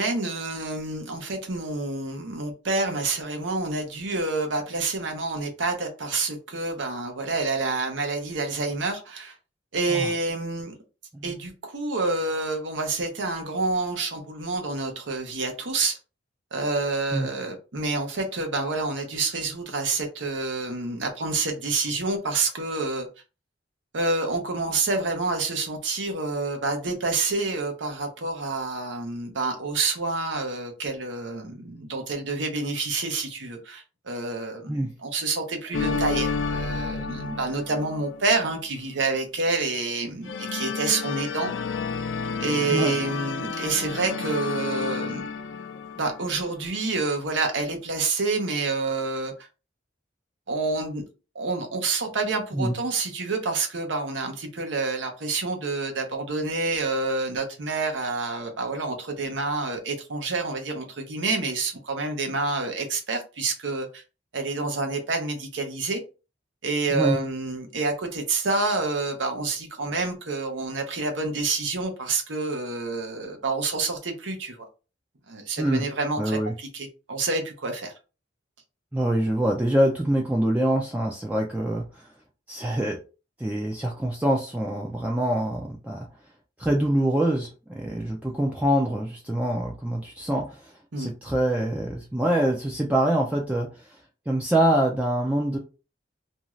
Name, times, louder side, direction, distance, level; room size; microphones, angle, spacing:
voice 1, 0.0-9.4 9.7-10.7 11.2-16.0 16.5-23.1 23.9-41.5 42.4-45.3 46.0-49.3 50.5-51.0 51.3-64.0 64.3-66.0 66.6-74.6 75.3-77.9 90.9-91.1, right 3 dB, 75° right, 0.8 m, -28 dB
sound 1, 35.7-38.4 40.3-46.5, left 4 dB, 75° left, 0.4 m, -31 dB
voice 2, 76.2-76.5 78.9-82.1 82.5-83.0 83.4-86.1 86.6-94.0 94.3-95.6, right 1 dB, 10° right, 0.4 m, -25 dB
2.6 x 2.4 x 3.0 m
head